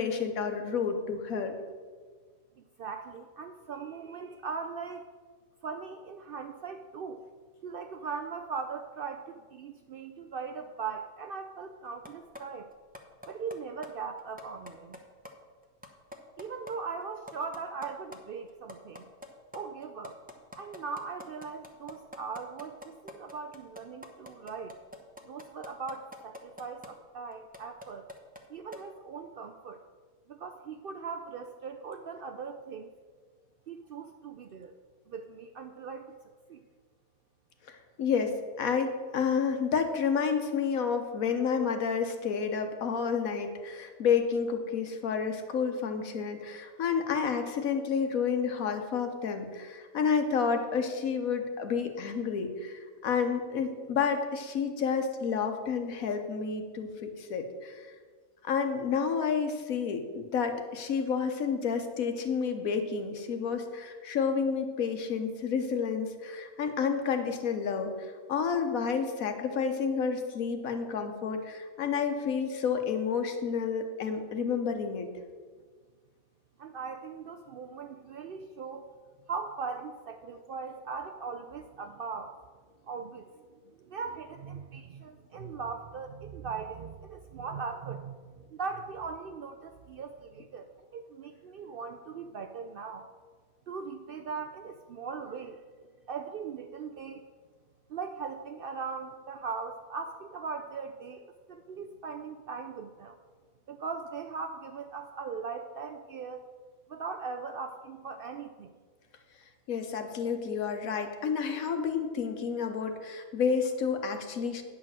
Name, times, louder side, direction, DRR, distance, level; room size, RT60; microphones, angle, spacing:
voice 1, 0.0-1.6 37.7-57.9 58.4-75.1 109.7-114.6, left 6 dB, 75° left, 6 dB, 1.4 m, -30 dB
voice 2, 2.8-5.1 5.6-7.2 7.6-12.7 13.3-15.0 16.4-19.1 19.5-20.2 20.6-24.8 25.3-28.1 28.5-29.8 30.3-32.9 33.7-34.8 35.1-36.2 36.5-36.6 76.6-78.9 79.3-82.4 82.8-83.4 83.7-93.1 93.7-95.6 96.1-97.2 97.9-103.2 103.7-106.4 106.9-108.7, right 5 dB, 85° right, 7 dB, 0.4 m, -39 dB
sound 1, 12.0-12.4 12.7-13.6 13.8-13.9 14.2-15.0 15.2-15.3 15.6-16.7 17.0-17.1 17.3-18.2 18.5-26.9 27.3-28.4 28.7-28.8, left 1 dB, 10° right, 0.6 m, -45 dB
9.7 x 4.8 x 7.4 m, 1.5 s
omnidirectional pair, 1.5 m